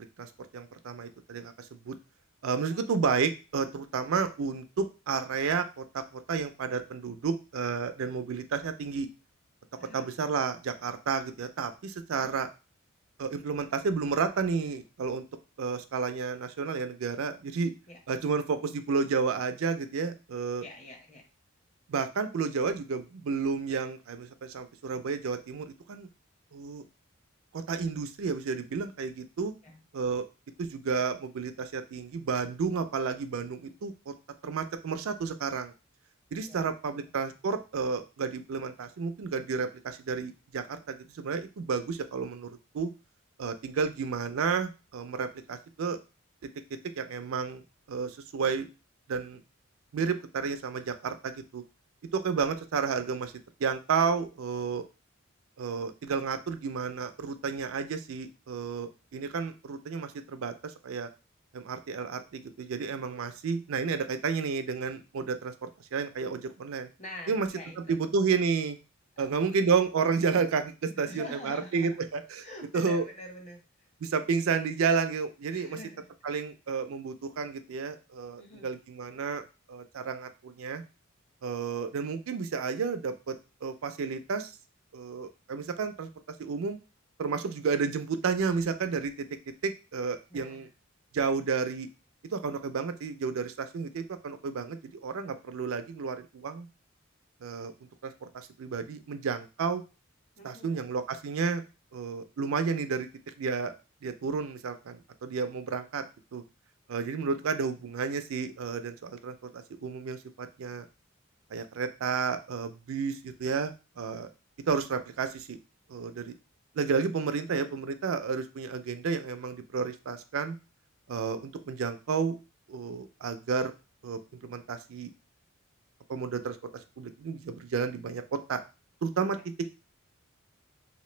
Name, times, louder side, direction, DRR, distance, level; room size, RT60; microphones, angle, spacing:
voice 1, 0.2-2.0 2.4-9.1 9.9-12.5 13.2-15.2 15.6-17.7 18.1-20.6 21.9-26.1 26.5-26.8 27.5-29.5 29.9-30.2 30.6-34.1 34.4-35.7 36.3-42.5 42.7-42.9 43.4-46.0 47.0-47.6 47.9-48.7 49.1-49.4 49.9-51.6 52.1-53.3 53.6-54.8 55.6-61.1 61.5-66.9 67.3-67.5 67.9-68.8 69.2-72.5 72.7-73.1 74.0-75.8 76.2-79.4 79.7-80.8 81.4-83.4 83.6-84.5 84.9-86.1 86.4-86.8 87.2-89.3 89.6-90.7 91.1-91.9 92.3-96.7 97.4-97.7 98.0-99.8 100.4-101.6 101.9-103.1 103.4-103.7 104.0-106.1 106.3-106.4 106.9-110.9 111.5-114.3 114.7-115.6 115.9-116.3 116.8-120.6 121.1-122.4 122.7-123.7 124.0-125.1 126.1-126.6 127.0-128.6 129.0-129.4, right 5 dB, 80° right, 10 dB, 0.4 m, -31 dB
voice 2, 9.8-10.1 12.2-12.3 17.9-18.0 20.6-21.2 29.6-29.8 36.5-36.7 67.0-68.0 69.2-69.3 69.6-69.7 70.9-71.9 72.4-73.6 75.5-76.1 78.4-78.7 90.3-90.7 100.4-100.8, left 1 dB, 35° left, 2 dB, 0.9 m, -46 dB
3.3 x 2.9 x 3.1 m, 0.30 s
head